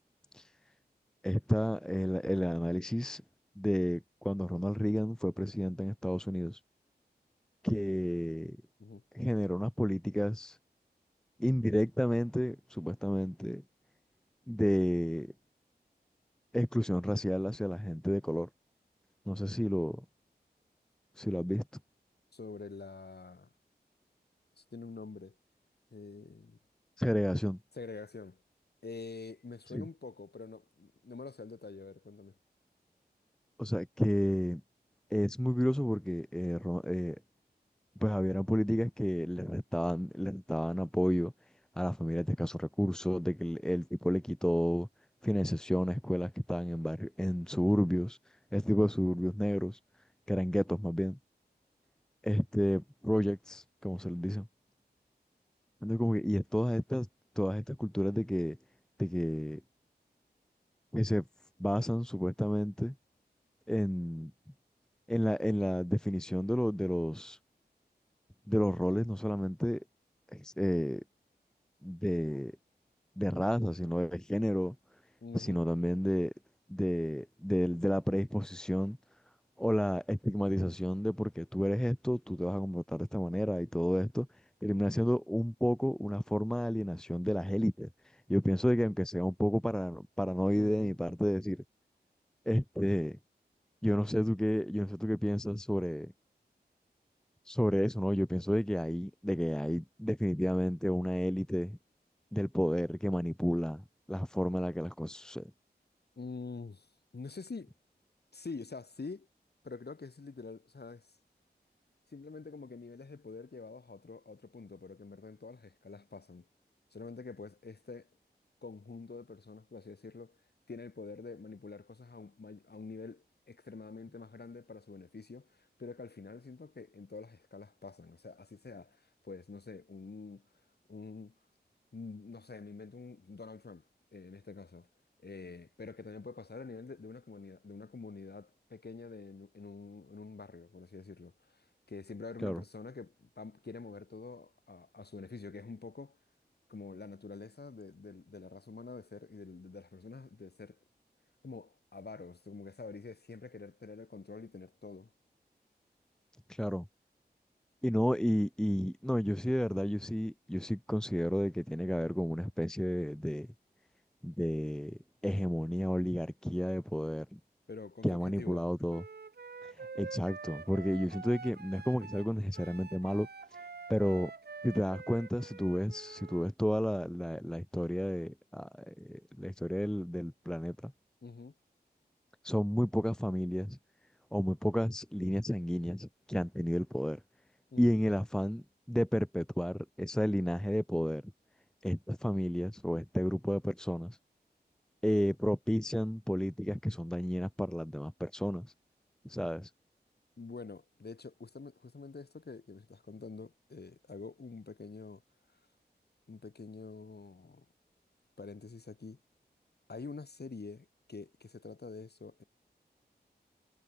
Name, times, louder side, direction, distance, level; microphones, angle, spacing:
voice 1, 1.2-3.2 3.6-6.6 7.6-8.6 9.1-10.6 11.4-13.6 14.5-15.3 16.5-18.5 19.3-20.0 21.2-21.6 27.0-27.6 29.7-29.9 33.6-34.6 35.1-37.2 38.0-41.3 41.8-44.9 45.2-49.8 50.3-51.2 52.2-54.5 55.8-57.1 57.4-58.6 59.0-59.6 60.9-61.2 61.6-62.9 63.7-64.3 65.1-67.4 68.5-69.8 70.3-71.0 71.8-72.5 73.2-74.8 75.3-76.3 76.7-79.0 79.6-84.3 84.6-91.6 92.5-93.2 93.8-96.1 97.4-101.8 102.3-103.8 104.1-105.5 142.4-142.6 156.5-156.8 157.8-163.5 164.2-167.4 168.0-169.0 169.6-173.3 173.9-174.3 174.6-180.9 182.4-183.8 184.3-187.2 187.8-191.2 191.8-194.2 195.0-198.7 199.2-199.7, equal, 5° left, 0.8 m, -31 dB
voice 2, 22.3-23.5 24.6-25.4 25.9-26.6 27.7-28.4 28.8-32.3 75.2-75.6 90.6-90.9 106.2-107.7 108.3-109.3 109.6-111.2 112.1-116.5 116.9-118.1 118.6-120.4 120.7-130.5 130.9-131.3 131.9-133.8 134.1-134.9 135.2-146.2 146.7-150.8 151.4-155.1 167.7-168.7 181.2-181.5 187.7-188.0 200.4-205.2 206.3-207.7 208.4-209.2 209.9-212.4, left 4 dB, 70° left, 7.1 m, -46 dB
Wind instrument woodwind instrument, 168.9-176.4, right 5 dB, 70° right, 1.4 m, -46 dB
wide cardioid pair, 60°, 17 cm